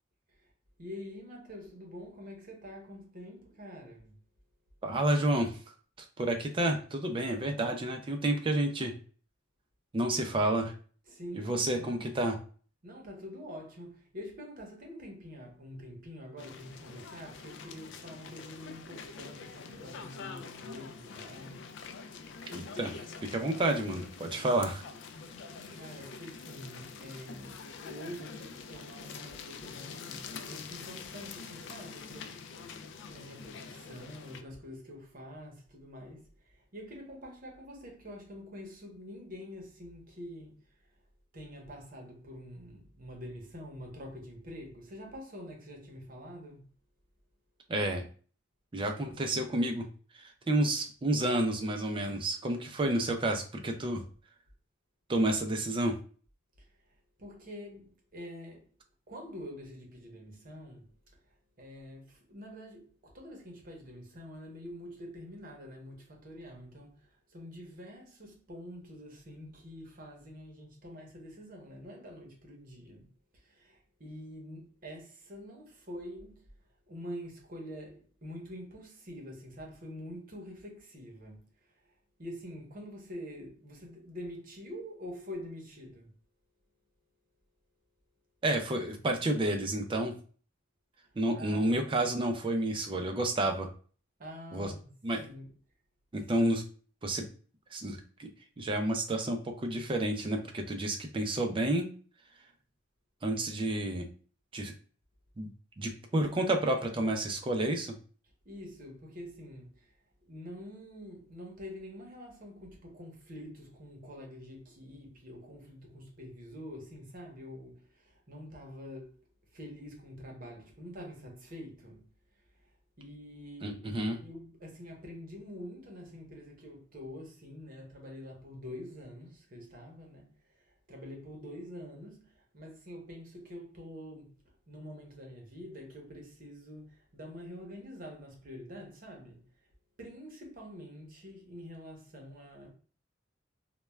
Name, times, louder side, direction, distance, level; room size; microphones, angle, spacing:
voice 1, 0.8-4.2 11.1-12.0 12.8-21.6 25.2-32.5 32.9-40.7 41.3-46.7 56.6-58.7 59.1-60.9 61.2-76.5 76.9-81.9 82.2-86.1 91.3-92.0 94.2-94.9 95.2-95.5 108.4-109.9 110.2-119.2 119.5-122.1 122.6-122.7 123.0-123.8 124.2-139.4 140.0-142.7, equal, 50° right, 0.8 m, -46 dB
voice 2, 4.8-5.6 6.0-8.9 9.9-10.7 11.3-12.4 22.5-24.8 47.7-48.0 48.7-49.9 50.1-54.0 55.1-56.0 88.4-90.2 91.2-93.7 94.5-94.7 95.0-95.2 96.1-96.6 97.0-97.3 97.7-98.3 98.6-101.9 103.2-104.1 104.5-104.7 105.4-105.5 105.8-108.0 123.6-124.2, right 1 dB, 25° right, 0.4 m, -30 dB
sound 1, 16.4-34.4, left 5 dB, 65° left, 0.3 m, -45 dB
2.2 x 2.2 x 3.0 m
head